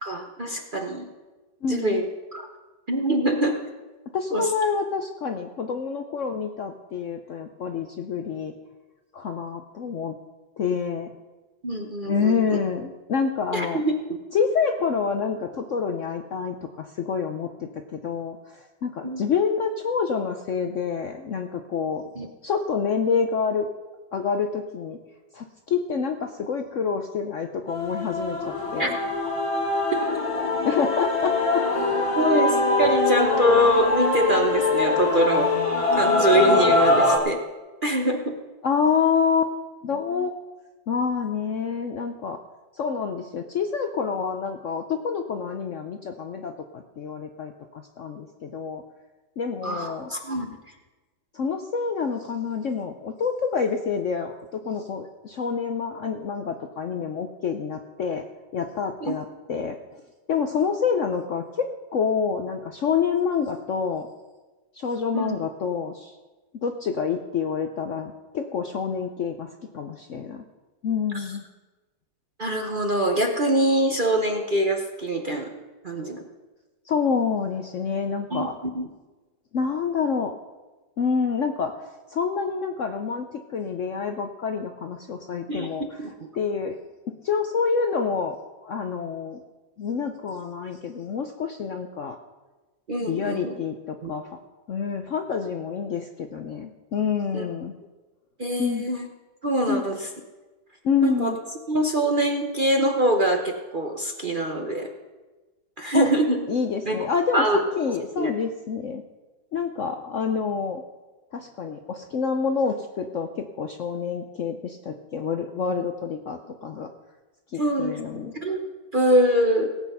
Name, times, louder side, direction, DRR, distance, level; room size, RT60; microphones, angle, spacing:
voice 1, 0.0-1.1 1.7-2.0 2.3-2.4 2.9-3.6 4.3-4.5 11.6-12.4 13.5-13.9 19.0-19.3 22.2-22.3 28.8-28.9 32.1-35.6 36.0-37.4 37.8-38.4 49.6-50.5 59.0-59.2 65.1-65.4 71.1-71.3 72.4-75.5 75.8-76.2 78.3-78.9 85.5-85.7 86.0-86.1 92.9-93.6 94.0-94.1 97.3-97.4 98.4-99.1 99.4-100.1 101.0-101.4 101.7-104.9 105.8-106.4 106.8-107.0 107.3-107.6 108.2-108.3 117.6-118.6 118.9-119.7, right 1 dB, 40° right, 3 dB, 0.8 m, -24 dB
voice 2, 1.6-2.0 4.1-8.5 9.1-10.1 10.6-11.1 12.1-13.8 14.3-22.0 22.4-23.7 24.1-25.0 25.3-28.9 30.6-32.2 38.6-39.5 39.8-40.3 40.9-42.4 42.8-48.8 49.4-50.1 51.3-58.3 58.5-59.8 60.3-61.6 61.9-64.1 64.7-66.2 66.6-70.4 70.8-71.4 76.9-78.5 79.5-80.3 81.0-81.8 82.1-85.8 86.3-86.8 87.2-88.4 88.6-89.4 89.8-92.2 93.1-94.4 94.7-97.7 98.6-98.9 99.7-99.9 100.8-101.4 105.9-106.1 106.5-109.0 109.5-110.8 111.3-116.9 117.5-118.3, left 6 dB, 60° left, 6 dB, 0.8 m, -27 dB
Male singing / Female singing / Musical instrument, 27.7-37.2, left 3 dB, 20° left, 1.5 m, -23 dB
17.5 x 8.2 x 5.5 m, 1.2 s
omnidirectional pair, 2.0 m